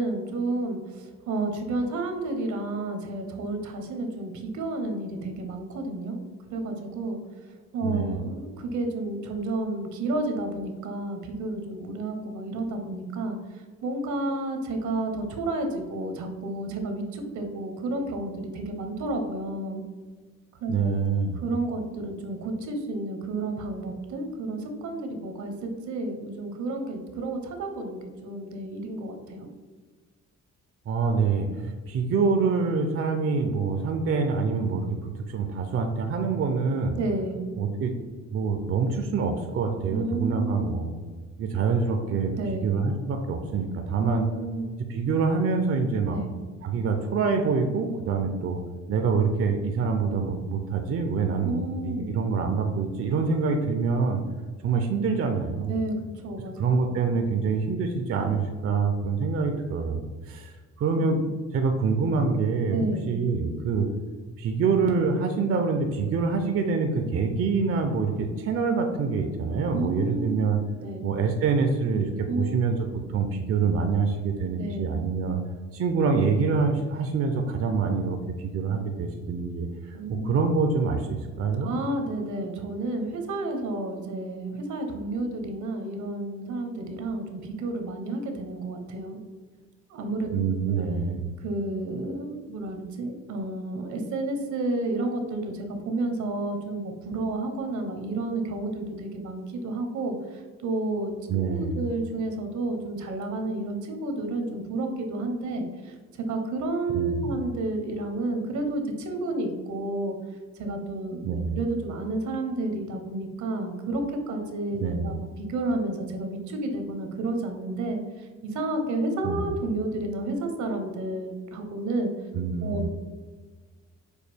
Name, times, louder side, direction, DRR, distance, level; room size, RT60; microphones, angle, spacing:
voice 1, 0.0-6.2 6.5-7.2 7.7-13.4 13.8-19.8 20.6-20.9 21.4-29.5 37.0-37.5 39.9-40.7 42.3-42.8 44.0-44.6 46.1-46.3 51.4-52.1 55.7-56.0 56.2-57.0 60.9-61.3 62.7-63.1 69.7-70.5 70.8-71.0 72.3-72.5 74.6-75.0 79.9-80.4 81.6-89.2 89.9-90.3 90.6-91.0 91.4-105.9 106.3-110.1 110.6-111.2 111.5-118.0 118.4-122.1 122.6-122.9, right 2 dB, 70° right, 4 dB, 0.8 m, -31 dB
voice 2, 7.8-8.2 20.7-21.4 30.9-31.5 31.9-34.9 35.3-37.0 37.6-37.9 38.3-40.9 41.4-44.3 44.9-46.2 46.6-48.6 48.9-54.2 54.6-55.8 56.6-60.0 60.3-61.2 61.5-63.9 64.4-70.6 71.0-72.8 73.1-75.4 75.7-79.7 80.1-81.7 90.3-91.4 101.3-101.8 106.9-107.4 111.2-111.6 114.8-115.1 119.2-119.4 122.3-122.9, right 5 dB, 50° right, 5 dB, 0.5 m, -26 dB
6.4 x 2.3 x 3.4 m, 1.4 s
cardioid pair, 90°, 30 cm